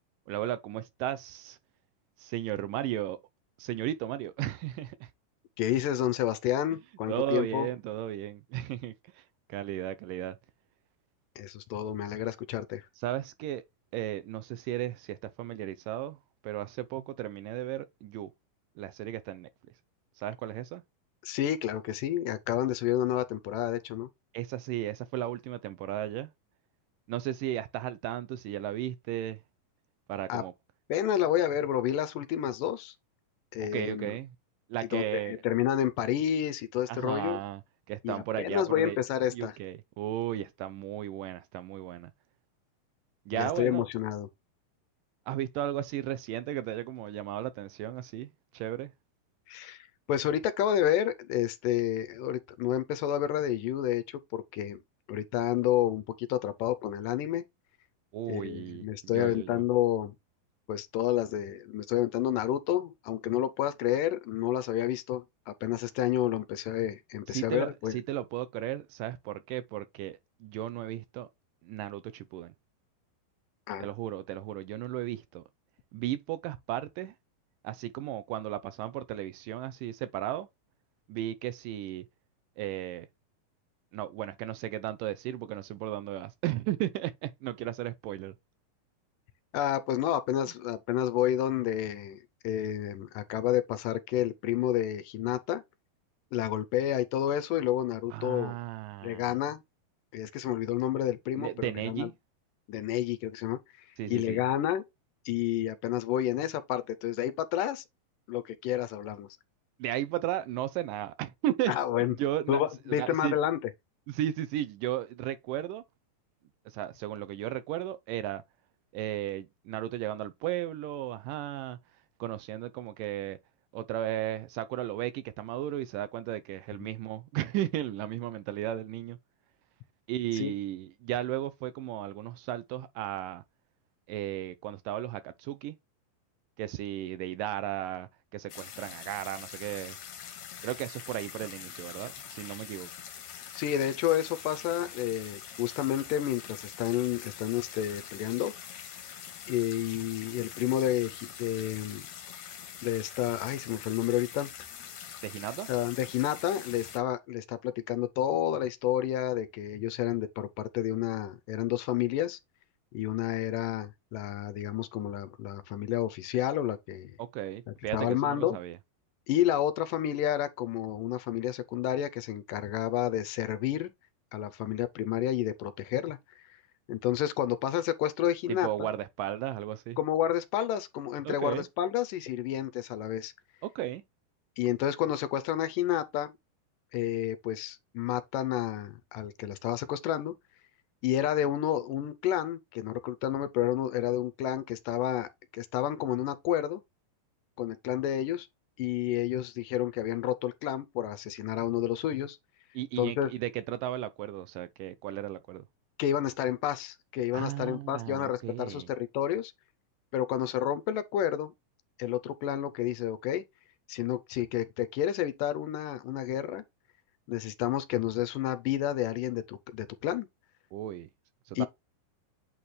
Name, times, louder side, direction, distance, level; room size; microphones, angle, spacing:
voice 1, 0.3-1.6 2.2-3.2 3.6-5.1 7.1-9.2 9.5-10.4 13.0-13.6 13.9-16.2 16.4-18.3 18.8-19.5 20.2-20.8 24.3-26.3 27.1-29.4 30.1-30.5 33.7-34.4 34.7-35.4 36.9-37.6 37.9-39.0 39.3-42.1 43.3-43.9 45.3-48.9 58.1-59.6 67.3-71.3 71.6-72.5 73.8-75.4 75.9-77.1 77.6-80.5 81.1-82.1 82.6-83.1 83.9-88.3 98.1-99.4 101.4-102.1 104.0-104.4 109.8-111.7 112.1-112.6 112.9-113.4 114.1-115.8 116.7-118.4 118.9-121.8 122.2-123.4 123.7-129.2 130.1-133.4 134.1-135.8 136.6-140.0 140.6-142.9 155.2-155.7 167.2-168.8 178.5-180.0 181.2-181.7 183.8-184.0 202.7-205.7 207.3-208.9 220.7-221.1 221.5-221.7, right 13 dB, 80° right, 2.2 m, -35 dB
voice 2, 5.6-7.7 11.4-12.9 21.2-24.1 30.3-30.4 30.9-32.9 33.5-34.1 34.9-37.4 38.0-39.5 43.3-44.3 49.5-54.8 55.1-57.4 58.3-60.1 60.7-68.0 73.7-73.9 89.5-92.2 92.4-95.6 96.3-98.6 99.0-99.6 100.1-102.1 102.7-103.6 104.1-104.8 105.3-107.8 108.3-109.3 111.7-112.1 112.5-113.6 130.3-130.5 143.5-148.5 149.5-152.0 152.8-154.5 155.7-162.4 162.9-167.2 167.9-168.6 169.3-173.9 174.3-176.2 176.9-178.9 180.0-183.3 184.6-186.4 186.9-190.3 191.0-196.8 197.6-198.5 198.8-202.4 203.0-203.3 206.0-209.5 210.1-211.5 212.0-213.4 213.9-216.6 217.3-220.3 221.6-221.7, left 12 dB, 75° left, 2.2 m, -30 dB
sound 1, 138.5-157.0, left 9 dB, 60° left, 2.3 m, -45 dB
8.6 x 4.3 x 3.2 m
omnidirectional pair, 4.1 m